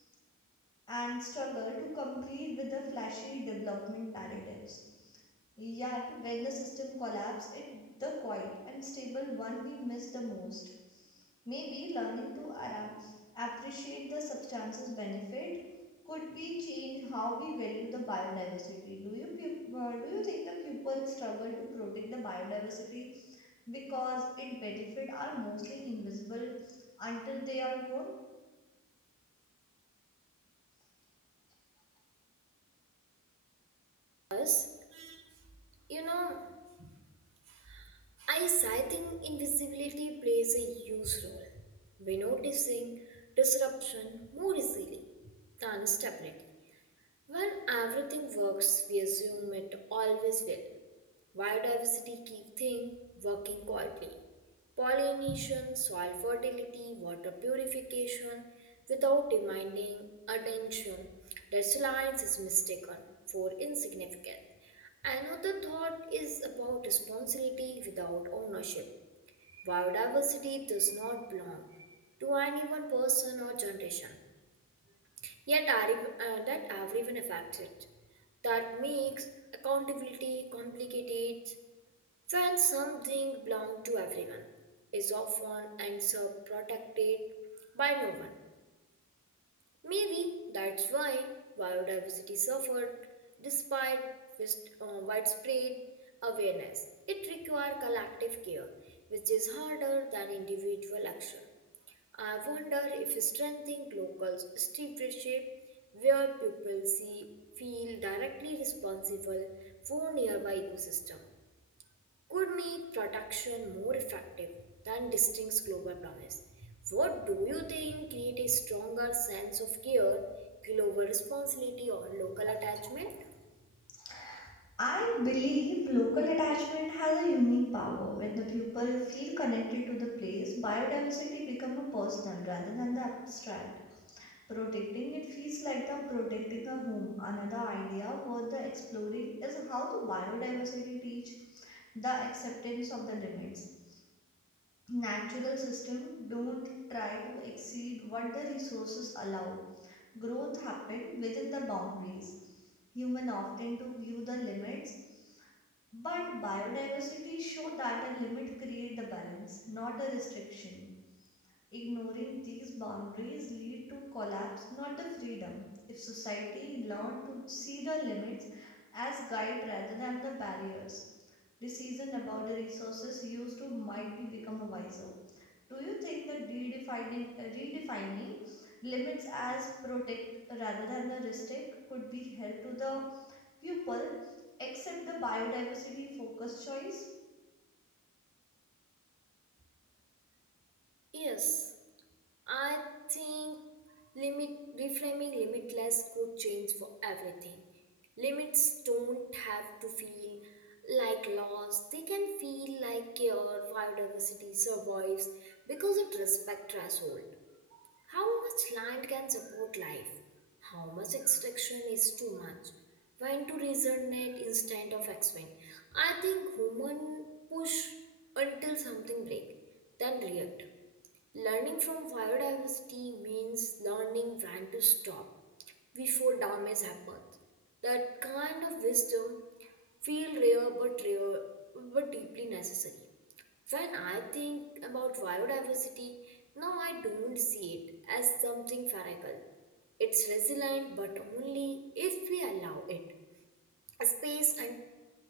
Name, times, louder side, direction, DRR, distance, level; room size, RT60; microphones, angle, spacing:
voice 1, 0.9-5.2 5.6-10.6 10.9-15.5 16.1-28.1 124.0-124.5 124.8-144.0 144.9-152.5 152.9-154.8 155.1-155.5 155.9-160.9 161.7-171.0 171.6-175.1 175.4-181.6 181.9-184.3 184.6-187.0, left 1 dB, 20° left, -1 dB, 1.7 m, -38 dB
voice 2, 34.3-34.7 34.9-35.3 35.9-36.5 36.8-36.9 37.5-37.9 38.2-41.5 42.0-45.0 45.6-46.3 47.3-49.6 49.9-50.7 51.3-54.1 54.8-61.1 61.5-63.1 63.3-64.4 64.6-68.9 69.6-71.9 72.2-74.2 75.2-77.7 78.4-79.3 79.6-81.5 82.3-84.5 84.9-87.2 87.7-88.3 89.8-91.3 91.6-92.9 93.4-94.0 94.4-95.8 96.2-96.8 97.1-98.7 99.1-101.4 102.1-105.5 105.9-107.3 107.6-111.2 112.3-114.5 114.8-120.2 120.6-123.3 191.1-191.6 192.5-193.6 194.1-197.6 198.2-200.5 200.8-207.2 207.7-207.8 208.1-210.1 210.6-212.6 213.2-217.2 217.5-217.9 218.4-219.4 220.0-220.5 221.3-225.3 225.9-227.3 227.8-229.7 230.0-231.4 231.7-233.0 233.7-239.4 240.0-243.0 244.0-244.7, right 4 dB, 60° right, 8 dB, 0.9 m, -34 dB
17.0 x 8.9 x 2.2 m, 1.2 s
head